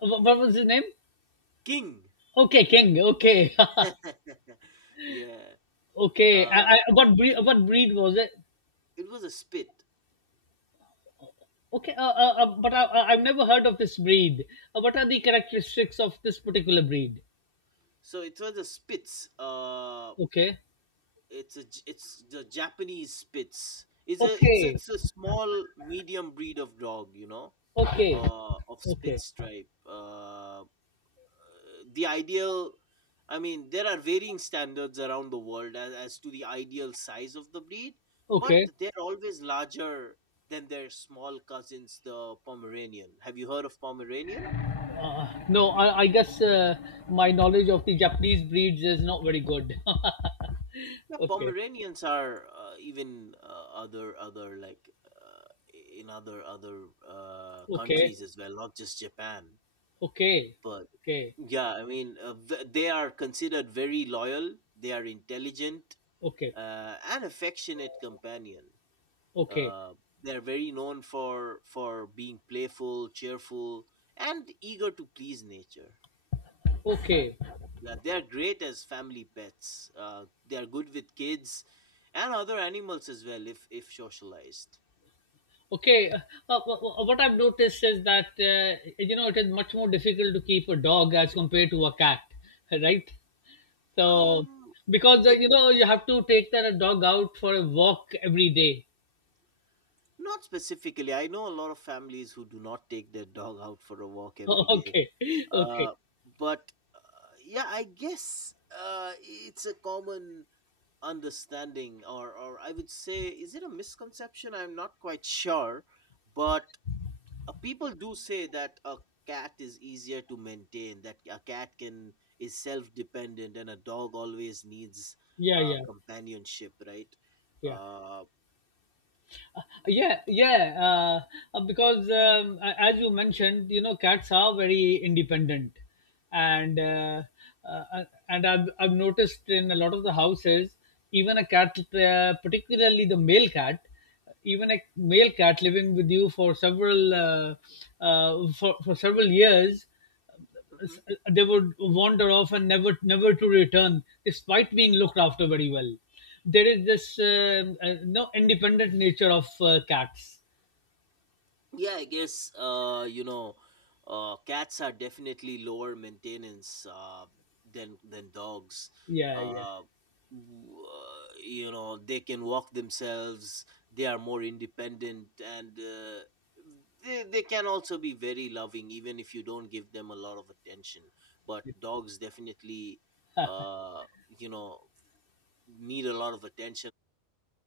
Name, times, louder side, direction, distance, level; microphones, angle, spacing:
voice 1, 0.0-0.9 2.4-3.9 5.0-5.2 6.0-8.3 11.2-11.3 11.7-17.2 20.2-20.6 24.2-24.7 27.8-28.3 28.8-29.2 38.3-38.7 44.9-50.3 50.7-51.5 57.7-58.1 60.0-60.5 61.1-61.3 66.2-66.5 69.4-69.7 76.6-77.6 85.7-92.2 92.7-93.0 94.0-94.5 94.9-98.8 104.5-105.9 125.4-125.9 127.6-127.8 129.3-135.7 136.3-140.7 141.1-143.8 144.4-149.8 150.8-156.0 156.4-160.3 169.1-169.6 183.4-183.5, left 4 dB, 55° left, 1.4 m, -23 dB
voice 2, 1.7-2.1 3.8-5.6 6.3-6.8 9.0-9.7 18.0-20.2 21.3-27.5 28.1-30.7 31.2-32.8 33.3-37.9 38.4-40.1 40.5-44.5 51.1-54.8 55.2-55.5 55.7-59.6 60.6-60.9 61.4-65.8 66.5-68.7 69.5-73.8 74.2-75.9 77.8-81.9 82.1-84.6 94.1-94.7 95.3-95.4 100.2-104.9 105.5-105.9 106.4-106.6 107.1-110.4 111.0-116.0 116.4-116.7 117.6-119.0 119.3-122.1 122.4-125.1 125.6-127.1 127.7-128.3 150.7-151.0 161.7-167.3 167.6-169.1 169.3-169.9 170.3-176.3 176.6-183.0 183.4-184.1 184.4-184.8 185.7-186.9, right 2 dB, 70° right, 3.7 m, -37 dB
Angry hungry growl, 44.2-48.0 49.2-49.3, left 6 dB, 30° left, 0.9 m, -39 dB
omnidirectional pair, 1.2 m